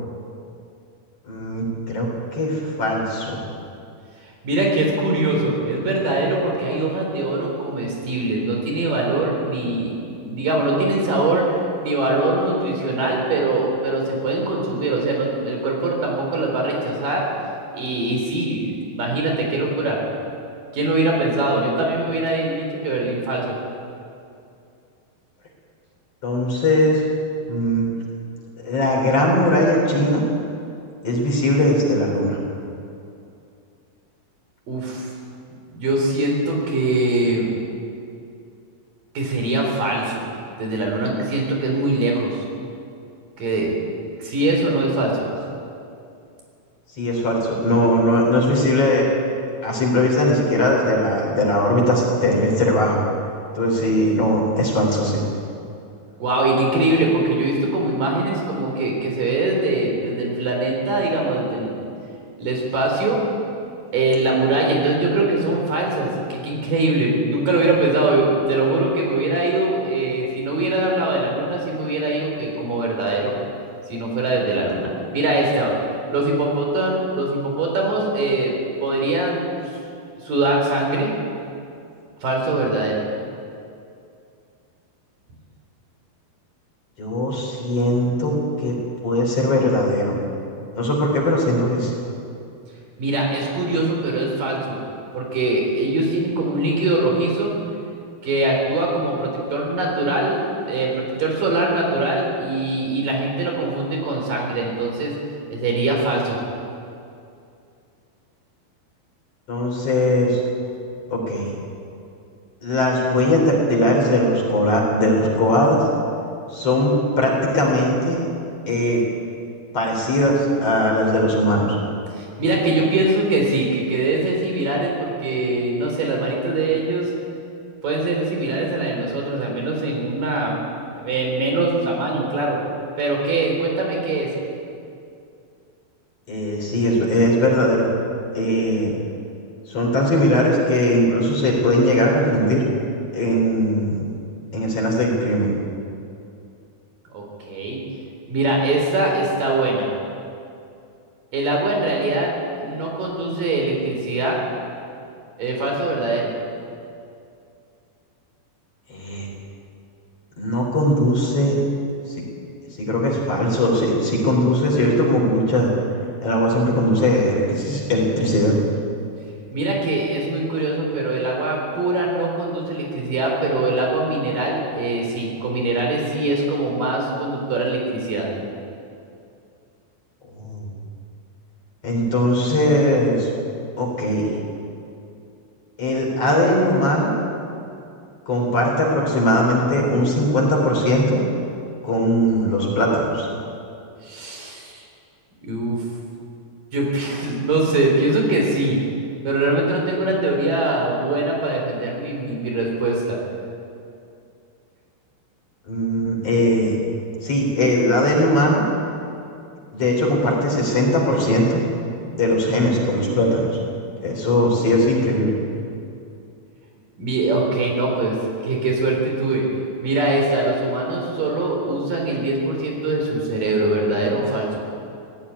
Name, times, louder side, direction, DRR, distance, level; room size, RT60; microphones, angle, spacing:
voice 1, 1.3-3.4 26.2-27.0 27.5-27.9 28.6-30.2 31.0-32.4 47.0-49.1 49.6-53.0 53.5-55.2 87.0-88.8 89.0-90.1 90.7-91.9 109.5-110.4 111.1-111.5 112.6-115.8 116.5-118.2 118.7-119.0 119.7-121.8 136.3-137.9 138.3-138.9 139.7-142.6 143.1-144.0 144.5-145.5 158.9-159.3 160.4-161.6 162.1-162.2 162.8-165.7 166.2-168.6 180.4-180.7 181.8-183.3 183.8-184.3 185.8-187.1 188.3-191.2 191.8-193.3 205.7-206.8 207.2-208.6 209.7-211.6 212.1-213.6 214.0-215.3, left 1 dB, 40° left, -1 dB, 4.8 m, -19 dB
voice 2, 4.4-9.9 10.2-17.2 17.7-20.0 20.7-23.6 34.7-35.1 35.7-37.5 39.2-40.3 40.6-42.5 43.4-43.7 44.2-45.5 56.2-61.8 62.4-63.2 63.9-73.3 73.9-75.7 76.1-78.5 78.8-79.7 80.2-81.1 82.2-83.0 93.0-94.8 95.1-97.5 98.2-105.1 105.5-106.4 122.1-127.1 127.8-130.6 131.0-132.6 133.0-134.3 147.1-147.8 148.3-149.9 151.3-152.3 152.6-154.4 155.4-156.3 169.5-178.3 194.0-194.8 195.4-195.8 196.7-198.8 199.2-203.2 217.0-218.2 218.4-219.5 219.8-224.5, right 2 dB, 65° right, 0 dB, 5.6 m, -22 dB
18.0 x 15.5 x 9.7 m, 2.5 s
omnidirectional pair, 4.3 m